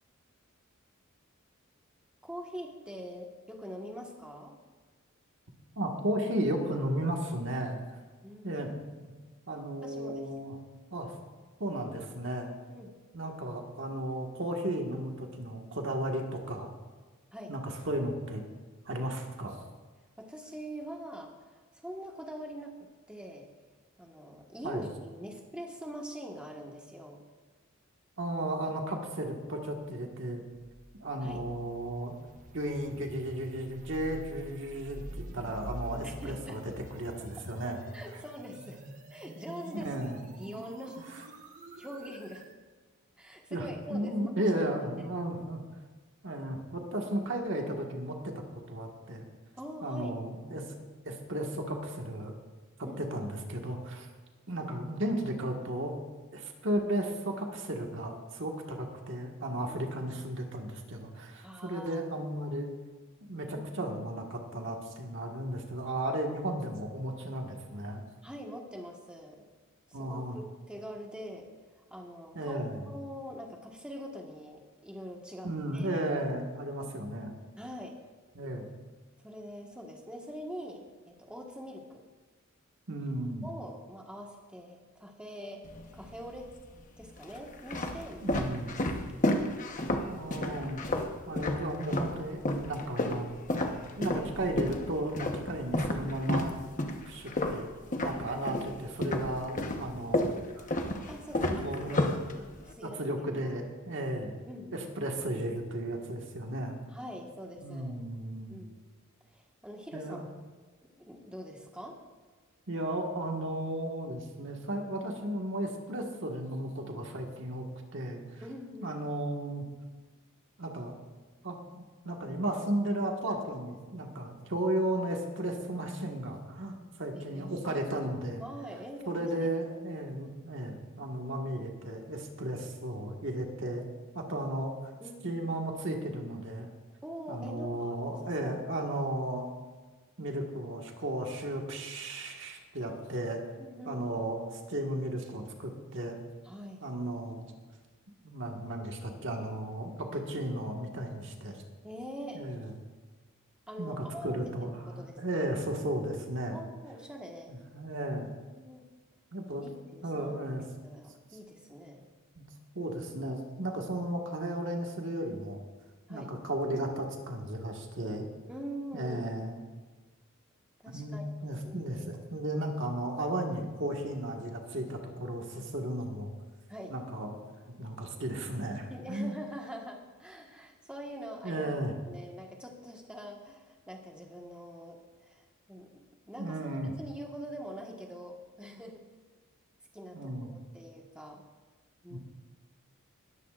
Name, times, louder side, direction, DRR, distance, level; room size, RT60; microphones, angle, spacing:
voice 1, 2.2-4.5 8.2-8.7 9.8-10.3 12.7-12.9 17.3-17.5 20.2-23.5 24.0-27.2 31.2-31.4 36.0-36.6 37.9-38.8 39.1-39.9 40.4-41.0 41.8-42.4 43.2-44.4 45.0-45.1 49.5-50.1 52.8-53.2 59.7-59.8 61.4-62.0 63.5-64.0 68.2-69.5 69.9-71.5 71.9-76.0 77.6-78.0 79.2-82.0 83.4-85.6 85.9-86.5 87.0-88.5 98.1-98.3 101.1-103.6 104.5-104.9 106.9-107.9 108.5-108.9 109.3-110.2 110.8-112.0 118.4-118.9 127.1-128.1 128.4-129.5 129.9-130.1 135.0-135.5 137.0-138.6 143.6-144.2 146.4-146.8 151.8-152.5 153.7-154.4 154.9-155.5 156.4-157.6 158.1-158.8 159.6-162.1 166.1-166.3 168.5-169.3 170.8-172.2 176.7-177.0 178.9-181.7 182.0-185.9 186.2-189.0 189.9-191.4 192.0-192.2, equal, 5° right, 0 dB, 1.5 m, -44 dB
voice 2, 5.7-7.8 8.4-8.7 9.0-9.1 9.5-10.5 10.9-11.1 11.6-12.5 13.1-16.7 17.5-18.4 18.8-19.6 24.6-24.8 28.2-30.4 31.0-32.2 32.5-35.0 35.3-37.8 39.7-40.2 43.5-45.6 46.2-49.3 49.8-50.6 51.0-52.3 52.8-54.1 54.5-55.9 56.3-62.7 63.3-68.0 69.9-70.4 72.3-72.8 75.4-77.4 78.3-78.7 82.9-83.4 88.2-88.7 90.1-90.8 91.3-93.3 94.0-96.5 97.1-97.7 98.0-100.3 100.5-100.7 101.3-102.3 102.8-104.4 104.7-106.8 107.6-108.6 109.9-110.3 112.7-117.7 117.9-118.4 118.8-119.7 120.6-120.9 121.4-128.4 129.1-133.9 134.1-134.9 135.2-136.7 137.3-139.5 140.2-143.4 143.9-146.2 146.8-147.5 148.2-151.6 152.3-152.7 153.8-156.6 157.5-158.3 159.3-159.6 160.0-160.6 162.3-162.4 162.7-165.6 166.1-168.2 168.9-169.6 170.9-176.3 176.9-177.4 177.8-179.3 181.4-181.9 186.4-186.9 190.1-190.5 192.1-192.2, right 1 dB, 60° right, 1 dB, 1.7 m, -34 dB
sound 1, 30.4-42.6, right 1 dB, 40° right, 1.2 m, -47 dB
sound 2, 85.6-86.4 87.1-92.2 92.4-98.7 99.0-102.7, left 1 dB, 40° left, 1.1 m, -31 dB
20.0 x 14.0 x 2.5 m, 1.3 s
head